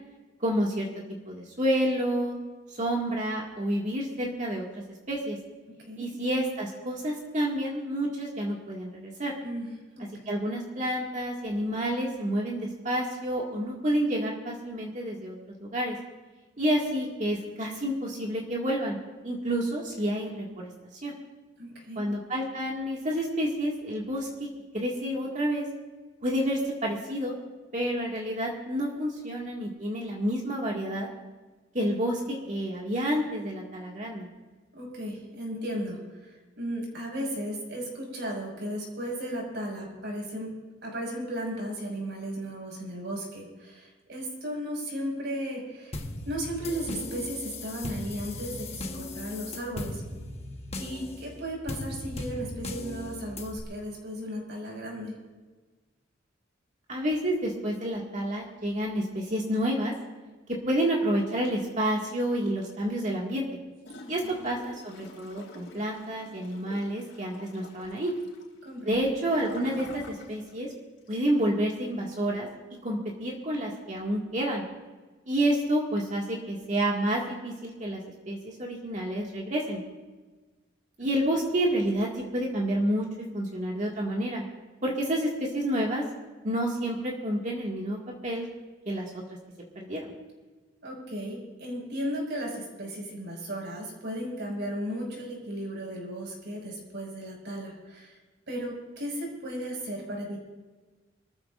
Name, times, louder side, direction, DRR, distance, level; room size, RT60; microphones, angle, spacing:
voice 1, 0.4-0.9 1.3-2.4 2.8-4.6 5.1-5.4 6.0-9.3 10.3-15.3 15.6-16.0 16.6-19.0 19.2-20.7 21.0-21.1 22.0-24.3 24.7-25.7 26.2-27.3 27.7-31.1 31.7-32.2 32.5-34.3 56.9-59.9 60.5-63.5 64.1-68.1 68.8-70.7 71.1-72.5 72.8-74.6 75.3-78.0 78.3-79.8 81.0-83.1 83.3-84.4 84.8-86.0 86.4-88.5 88.9-89.1 89.8-90.1, equal, 40° right, -2 dB, 2.0 m, -29 dB
voice 2, 10.0-10.3 21.6-22.0 34.7-40.6 40.8-46.0 46.2-50.0 50.8-55.1 64.0-64.4 68.6-69.1 81.0-81.1 90.8-98.2 98.5-100.4, equal, 60° right, -1 dB, 5.9 m, -35 dB
sound 1, 45.9-53.6, left 2 dB, 35° left, 1.2 m, -38 dB
Gurgling / Toilet flush, 63.8-70.7 71.0-71.1, left 1 dB, 75° left, 3.2 m, -46 dB
26.0 x 14.0 x 2.6 m, 1.3 s
head